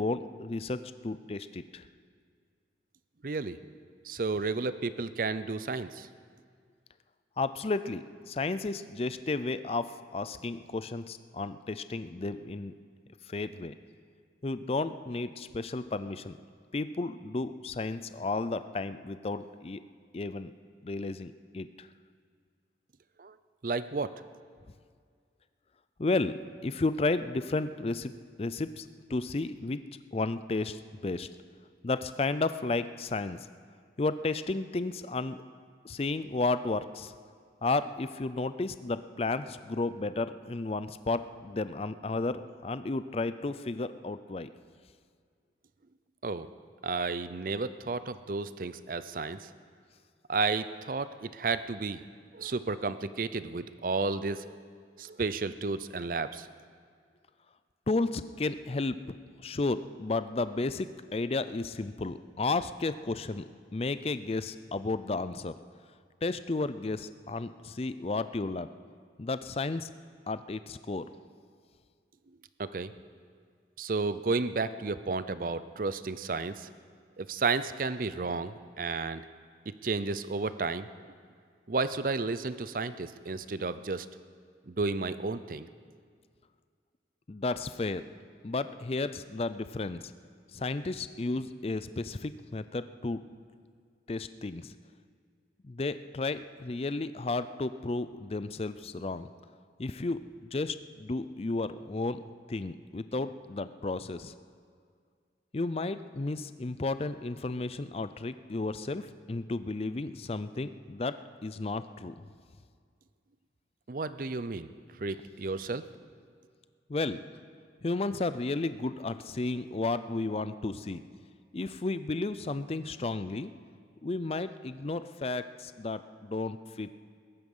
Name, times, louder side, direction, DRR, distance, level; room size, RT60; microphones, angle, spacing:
voice 1, 0.0-1.9 7.4-12.7 13.3-13.7 14.4-16.4 16.7-19.8 20.1-20.5 20.8-21.9 26.0-29.8 30.1-31.3 31.8-33.5 34.0-35.4 35.8-37.1 37.6-44.5 57.9-63.4 63.7-65.5 66.2-68.7 69.2-69.9 70.3-71.1 87.3-88.0 88.4-90.1 90.5-93.2 94.1-94.7 95.6-99.3 99.8-100.2 100.5-102.2 102.5-104.3 105.5-111.1 111.4-112.1 116.9-117.2 117.8-121.0 121.5-123.5 124.0-126.9, left 3 dB, 35° left, 13 dB, 0.4 m, -33 dB
voice 2, 3.2-3.6 4.0-6.1 23.2-23.3 23.6-24.1 46.2-46.5 46.8-49.5 50.3-52.0 52.3-54.6 55.0-56.5 72.6-72.9 73.8-76.7 77.2-79.2 79.8-80.9 81.7-84.1 84.7-85.7 113.9-114.7 115.0-115.8, right 4 dB, 50° right, 13 dB, 0.5 m, -32 dB
20.5 x 11.5 x 5.5 m, 2.1 s
head